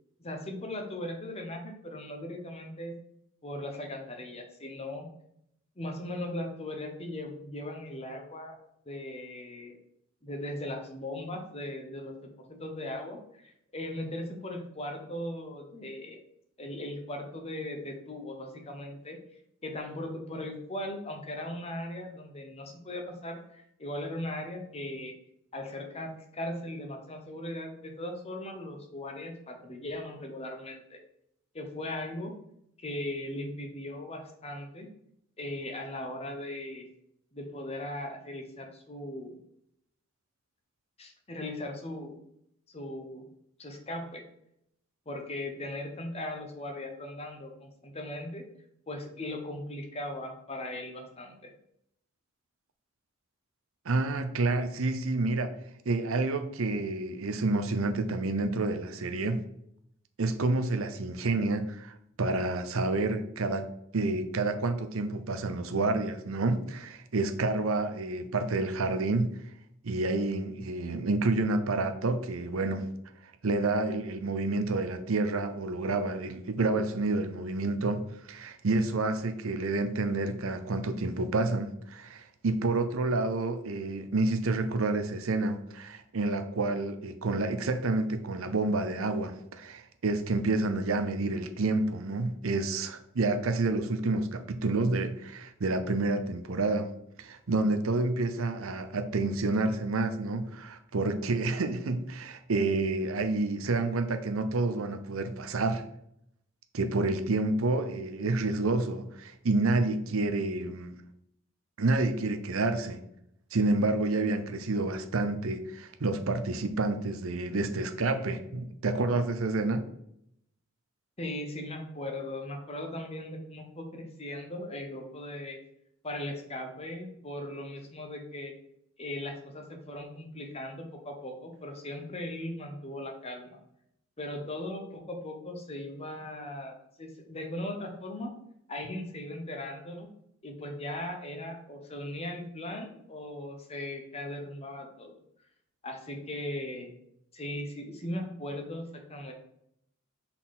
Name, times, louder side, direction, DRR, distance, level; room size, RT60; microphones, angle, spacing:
voice 1, 0.2-2.9 3.4-5.1 5.8-8.5 8.9-9.8 10.2-16.2 16.6-19.2 19.6-25.1 25.5-31.0 31.5-32.3 32.8-34.9 35.4-36.9 37.3-39.4 41.0-42.2 42.7-43.3 43.6-44.2 45.1-48.4 48.9-51.5 121.2-125.6 126.0-128.5 129.0-133.6 134.2-138.3 138.7-140.1 140.4-145.2 145.8-146.9 147.3-148.8 149.1-149.3, left 1 dB, 30° left, 3 dB, 1.0 m, -38 dB
voice 2, 53.9-55.5 55.9-59.4 60.2-63.7 63.9-69.4 69.8-72.9 73.4-96.9 97.2-105.8 106.7-110.9 111.8-113.0 113.5-119.9, right 2 dB, 80° right, 9 dB, 0.7 m, -29 dB
5.7 x 4.1 x 4.2 m, 0.74 s
head